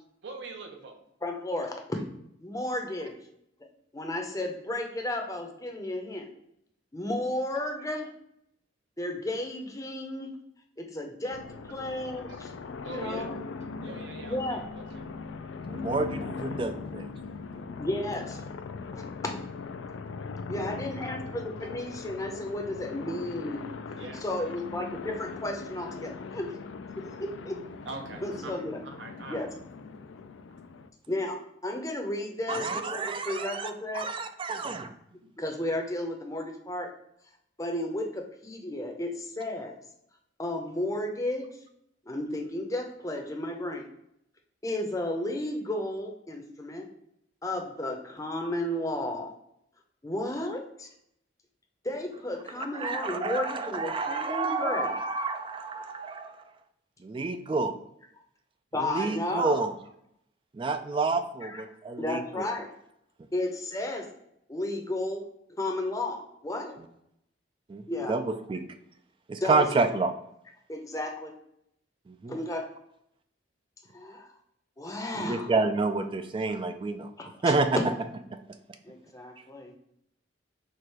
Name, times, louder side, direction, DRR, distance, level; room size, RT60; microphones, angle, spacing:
voice 1, 0.2-1.0 12.8-13.3 13.8-14.8 24.0-24.6 27.9-28.5 28.8-29.5 35.2-35.3, right 3 dB, 65° right, 4 dB, 0.8 m, -43 dB
voice 2, 1.2-1.7 2.4-3.1 3.9-6.3 6.9-8.1 9.0-10.3 10.8-11.4 11.7-12.5 12.9-13.4 14.3-14.6 17.8-18.4 18.9-19.3 20.5-23.7 24.0-26.5 27.2-27.6 28.2-28.8 29.3-29.5 31.1-34.1 35.4-36.9 37.6-39.7 40.4-41.5 42.1-43.9 44.6-46.9 47.4-49.3 50.0-50.9 51.8-54.9 58.7-59.6 61.4-61.6 62.0-62.7 63.3-64.1 64.5-65.2 65.5-66.7 67.9-68.2 69.4-69.6 70.7-71.3 72.3-72.7 73.9-74.3 74.8-75.5 77.2-77.5 78.8-79.7, left 1 dB, 15° left, 3 dB, 0.6 m, -33 dB
sound 1, 11.3-30.9, left 4 dB, 80° left, 0.4 m, -40 dB
voice 3, 15.7-16.1 16.4-16.7 17.0-17.1 28.4-28.5 32.5-34.9 52.7-56.5 57.0-57.7 58.8-59.7 60.5-62.5 67.7-68.6 69.3-70.1 72.1-72.4 75.2-77.1 77.4-77.8, right 3 dB, 25° right, 8 dB, 0.3 m, -29 dB
4.6 x 2.5 x 4.6 m, 0.74 s
head